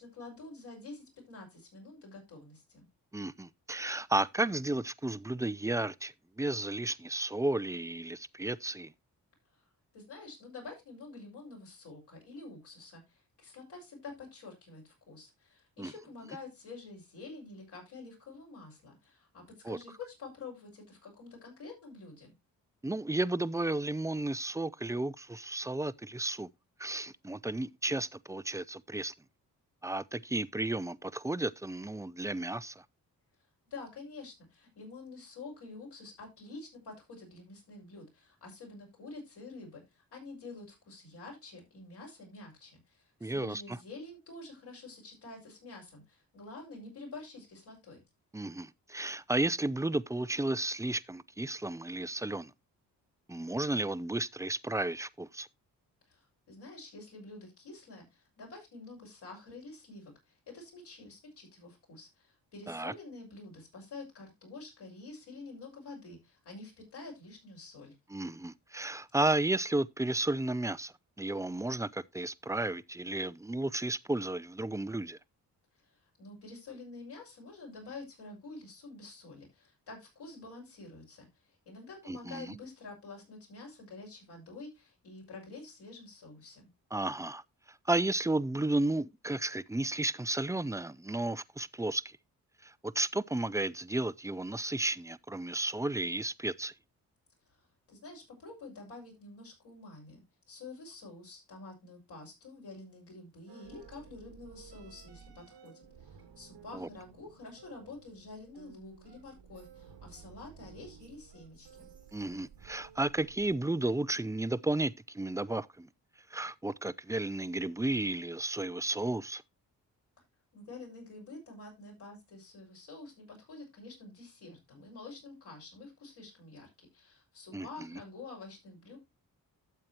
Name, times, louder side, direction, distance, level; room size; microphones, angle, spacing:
voice 1, 0.0-2.9 9.9-22.3 33.7-48.0 56.1-67.9 75.8-86.7 97.9-111.9 120.5-129.0, left 3 dB, 75° left, 6.6 m, -48 dB
voice 2, 3.1-8.9 15.8-15.9 19.7-19.8 22.8-26.5 26.8-29.1 29.8-32.8 43.2-43.8 48.3-52.5 53.3-55.5 62.7-62.9 68.1-75.2 82.1-82.5 86.9-87.4 87.9-92.1 92.6-96.7 106.7-106.9 112.1-115.9 116.3-119.4 127.5-128.0, right 2 dB, 10° right, 0.5 m, -33 dB
sound 1, 103.5-113.6, right 7 dB, 85° right, 2.3 m, -55 dB
12.5 x 7.6 x 3.0 m
supercardioid pair, 50°, 40 cm